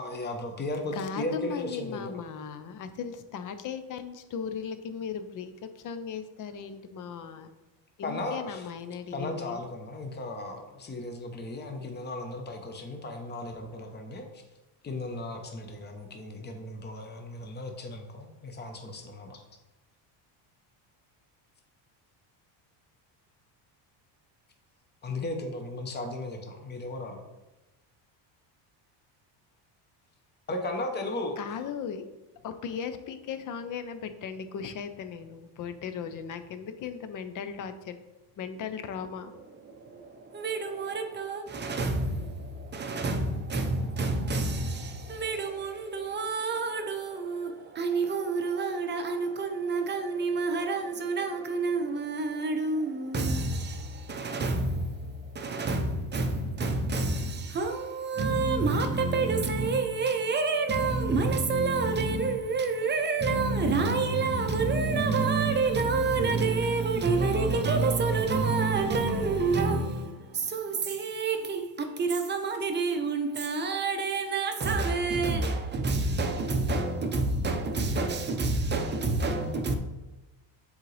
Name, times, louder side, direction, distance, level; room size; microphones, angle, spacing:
voice 1, 0.0-2.2 8.0-8.7 9.1-14.4 14.8-19.4 25.0-27.2 30.5-31.4, left 2 dB, 20° left, 0.8 m, -36 dB
voice 2, 0.9-7.5 8.0-9.6 31.4-32.1 32.4-38.0 38.4-39.3, left 6 dB, 40° left, 0.5 m, -37 dB
voice 3, 39.6-79.8, right 3 dB, 20° right, 0.6 m, -28 dB
7.3 x 4.0 x 3.2 m
cardioid pair, 130°, 49 cm